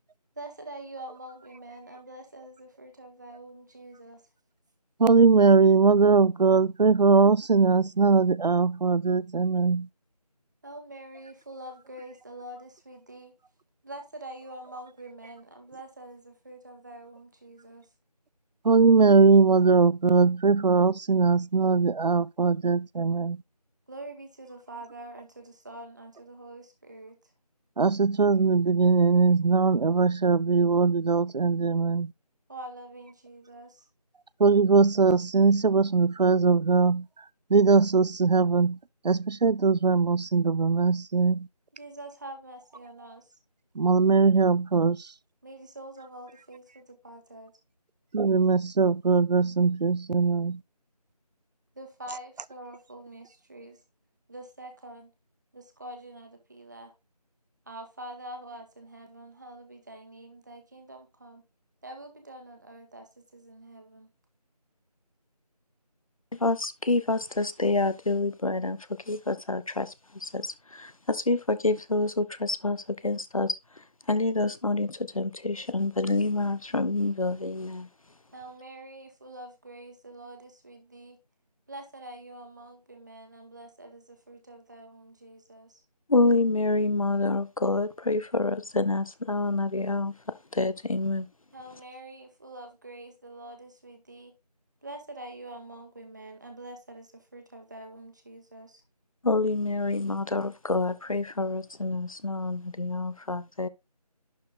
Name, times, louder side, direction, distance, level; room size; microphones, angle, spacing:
voice 1, 0.3-4.2 10.6-13.3 13.8-17.9 23.9-27.2 32.5-33.8 41.8-43.3 45.4-47.5 51.7-53.8 54.3-55.1 55.5-56.9 57.6-61.4 61.8-64.1 78.3-81.2 81.7-85.8 91.5-94.3 94.8-98.8, right 1 dB, 30° right, 1.7 m, -45 dB
voice 2, 5.0-9.9 18.6-23.4 27.8-32.1 34.4-37.2 37.5-38.8 39.0-41.5 43.7-45.1 48.1-50.6, right 4 dB, 85° right, 0.5 m, -21 dB
voice 3, 66.4-68.8 69.1-69.9 70.2-73.6 74.1-77.9 86.1-90.1 90.5-91.3 99.2-103.7, left 2 dB, 55° left, 0.8 m, -27 dB
11.5 x 4.7 x 3.7 m
figure-of-eight pair, 170°, 21 cm